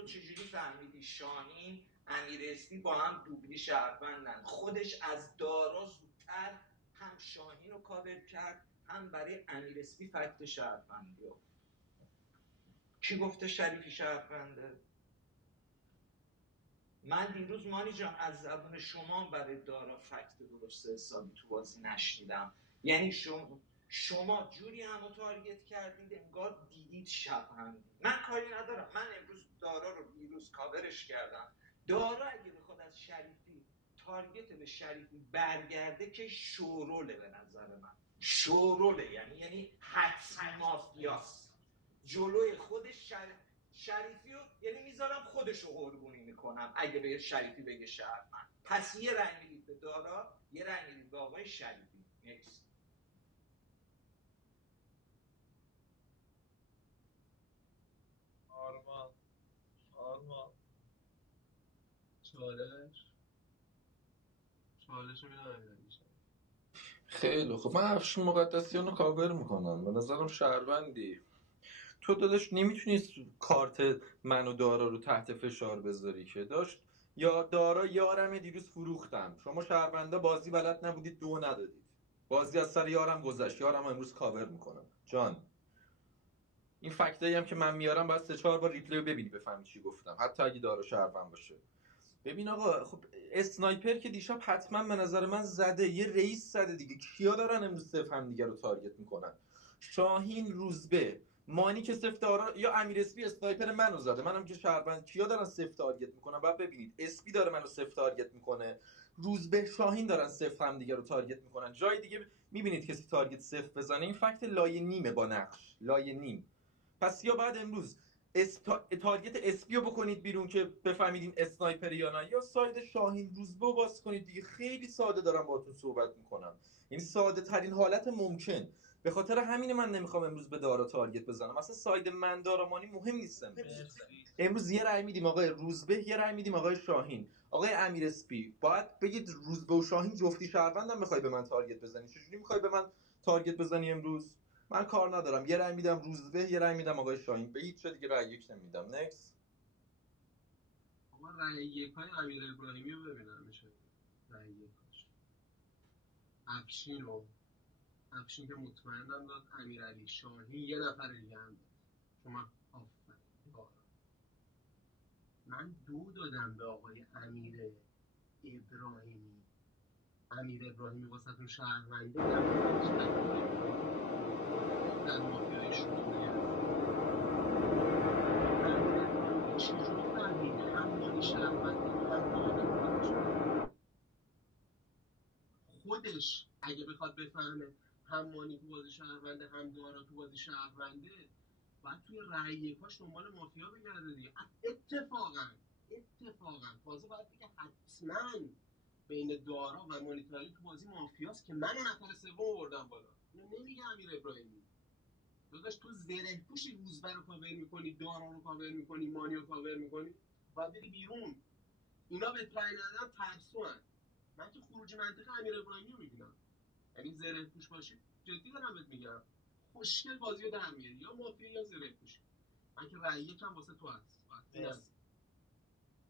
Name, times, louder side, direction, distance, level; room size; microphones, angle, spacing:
voice 1, 0.0-1.8 2.1-5.9 6.3-6.6 7.0-8.6 8.9-11.3 13.0-14.7 17.0-20.3 20.7-22.5 22.8-23.5 23.9-31.5 31.9-33.6 34.1-37.9 38.2-41.4 42.0-43.4 43.7-51.8 52.2-52.4, right 3 dB, 55° right, 1.0 m, -39 dB
voice 2, 40.3-40.7 41.0-41.3 58.5-59.1 59.9-60.5 133.4-134.3 224.3-224.9, left 4 dB, 70° left, 0.5 m, -47 dB
voice 3, 62.2-63.0 64.9-65.9 151.1-153.7 154.3-155.1 156.5-157.3 158.1-161.6 162.2-162.5 162.7-162.8 163.4-163.7 165.5-167.8 168.4-169.5 170.3-174.0 174.8-176.8 178.3-183.5 185.7-187.7 188.1-191.3 191.8-195.6 195.9-198.5 199.1-204.6 205.5-210.2 210.5-211.3 212.1-213.8 214.4-216.3 216.9-218.0 218.3-219.2 219.7-222.2 222.8-224.0 224.5-224.8, left 2 dB, 20° left, 0.8 m, -45 dB
voice 4, 66.7-71.2 71.6-76.8 77.2-81.7 82.3-85.4 86.8-91.6 92.2-99.3 99.8-101.2 101.5-112.2 112.5-116.4 117.0-117.9 118.3-126.5 126.9-128.7 129.0-133.6 134.4-137.3 137.5-142.9 143.3-144.3 144.7-149.1, right 3 dB, 35° right, 0.5 m, -34 dB
sound 1, 172.2-183.6, left 3 dB, 35° left, 1.3 m, -34 dB
2.9 x 2.1 x 2.8 m
head